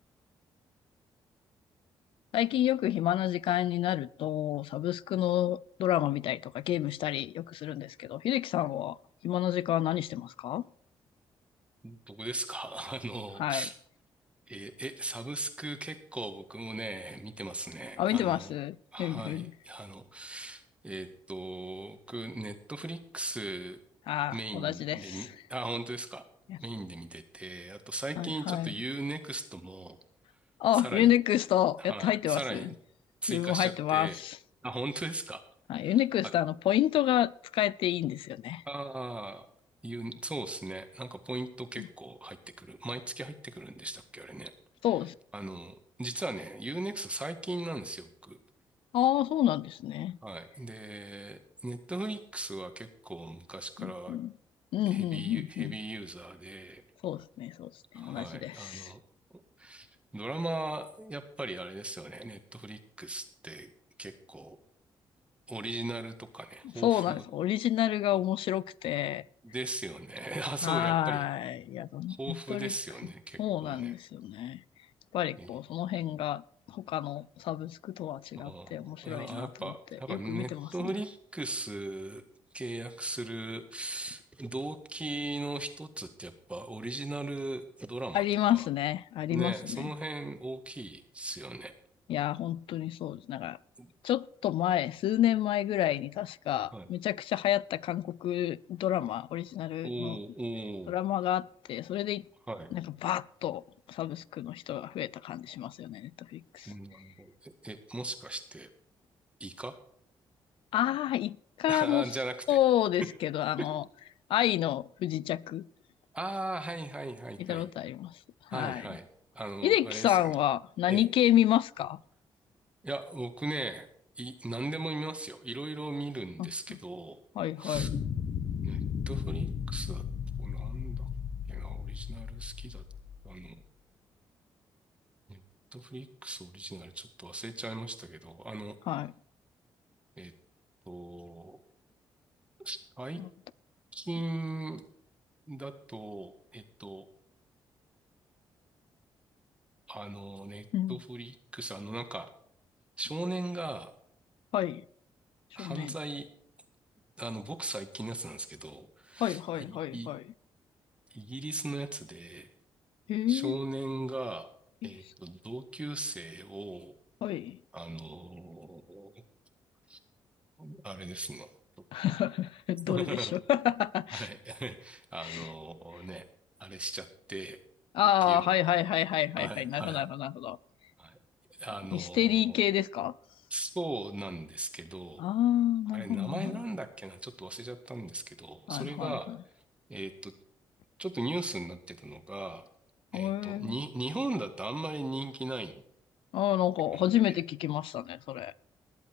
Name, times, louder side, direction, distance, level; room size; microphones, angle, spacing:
voice 1, 2.3-9.0 9.2-10.6 13.4-13.7 18.0-19.5 24.1-25.3 26.5-26.6 28.2-28.7 30.6-32.7 33.3-34.4 35.7-38.6 41.8-41.9 44.8-45.1 48.9-50.2 53.8-54.3 54.7-55.8 57.0-58.9 66.8-69.2 70.6-72.7 73.4-74.6 75.1-76.4 76.7-79.7 80.1-80.9 88.1-89.9 92.1-93.6 94.0-100.2 100.9-102.2 102.7-103.6 103.9-106.7 110.7-112.1 112.5-113.8 114.3-115.7 117.4-118.2 118.5-118.9 119.6-122.0 126.4-126.8 127.4-127.9 138.9-139.1 143.2-143.3 150.7-151.0 154.5-154.8 155.6-155.9 159.2-160.2 163.1-163.6 164.8-165.0 167.2-167.6 171.9-174.3 175.2-175.5 177.9-180.6 181.9-183.1 185.2-186.6 188.7-189.4 193.1-193.8 196.3-198.5, left 12 dB, 80° left, 0.5 m, -29 dB
voice 2, 11.8-13.7 14.5-18.5 18.9-23.8 24.3-26.2 26.6-30.0 30.7-31.1 31.8-32.7 33.2-34.2 34.6-35.4 35.8-36.0 38.7-39.5 39.8-44.5 45.3-48.4 50.2-54.2 54.9-56.8 57.9-59.0 59.3-59.9 60.1-63.7 64.0-64.6 65.5-67.2 69.4-71.3 72.1-73.9 75.4-75.6 78.4-82.2 82.5-88.2 88.5-88.6 89.3-91.7 93.8-93.9 96.7-96.9 99.8-101.0 102.5-102.7 106.6-108.7 109.4-109.7 111.7-112.6 113.6-113.7 116.1-117.7 118.5-119.1 119.3-120.3 120.9-121.1 122.8-123.9 124.2-127.2 127.6-127.9 128.6-130.0 130.4-131.1 131.5-132.8 133.2-133.6 135.3-135.4 135.7-138.8 140.2-140.3 140.9-141.6 142.6-143.2 143.9-144.8 145.5-147.0 149.9-152.3 153.0-153.9 155.6-156.3 157.2-159.4 159.7-160.1 161.1-162.5 163.3-164.5 164.8-166.9 167.7-169.2 169.9-170.0 170.6-171.5 172.0-172.1 172.9-173.3 174.1-176.2 176.6-177.6 178.3-178.4 179.4-180.1 181.0-181.2 181.6-182.5 183.5-185.2 185.9-189.3 189.9-190.3 191.0-192.7 193.1-195.8 196.9-197.4, right 2 dB, 15° right, 1.8 m, -39 dB
sound 1, 127.7-133.5, left 7 dB, 65° left, 1.2 m, -35 dB
20.0 x 8.3 x 4.7 m
cardioid pair, 95°, 9 cm